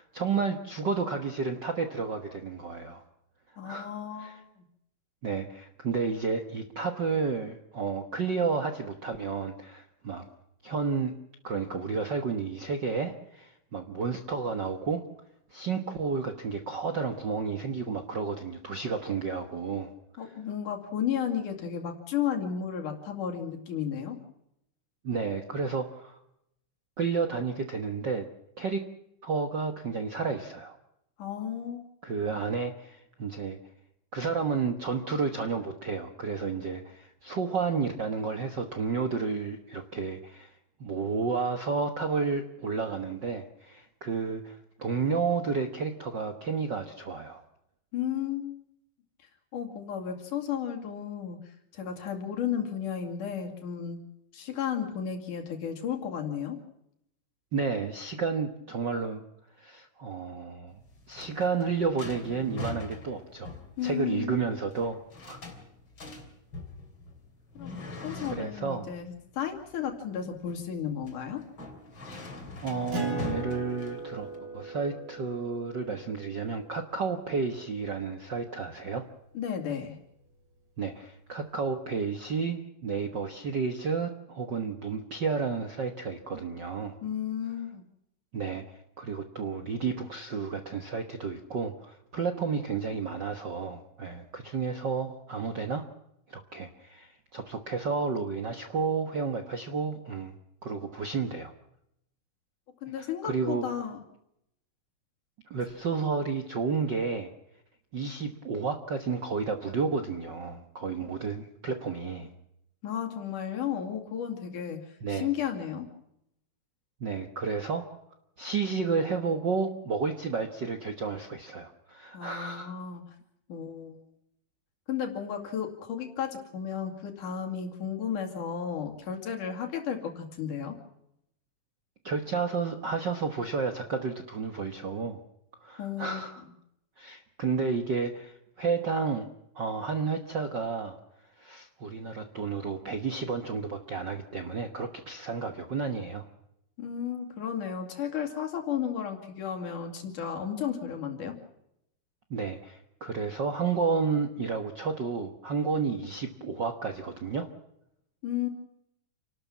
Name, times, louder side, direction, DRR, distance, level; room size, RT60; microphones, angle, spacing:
voice 1, 0.0-3.0 3.6-3.9 4.2-4.4 5.2-10.2 10.6-11.1 11.4-15.0 15.5-19.9 25.0-26.2 27.0-28.2 28.6-28.8 29.2-30.8 32.0-33.6 34.1-40.5 40.8-47.4 57.5-59.2 59.6-60.8 61.1-63.5 63.8-65.0 65.3-65.4 68.3-68.9 72.6-79.0 80.8-87.0 88.3-95.8 96.3-100.3 100.6-101.5 103.0-103.6 105.5-107.3 107.9-112.3 115.0-115.3 117.0-117.9 118.4-122.8 132.0-135.2 135.6-136.4 137.0-139.3 139.5-141.0 141.4-146.3 152.3-157.5, right 5 dB, 55° right, 6 dB, 1.2 m, -31 dB
voice 2, 3.6-4.7 20.2-24.2 31.2-31.8 47.9-48.6 49.5-51.4 51.7-54.0 54.3-56.6 63.8-64.4 67.6-67.7 68.0-71.4 79.3-80.0 87.0-87.8 102.8-104.0 112.8-115.9 122.1-123.2 123.5-124.0 124.9-130.8 135.8-136.2 146.8-151.4 158.2-158.5, left 8 dB, 70° left, 2 dB, 3.9 m, -33 dB
sound 1, 60.7-74.4, left 3 dB, 35° left, 3.7 m, -42 dB
Acoustic guitar, 72.9-77.9, right 2 dB, 30° right, 4.6 m, -39 dB
29.0 x 12.5 x 7.4 m, 0.80 s
omnidirectional pair, 3.8 m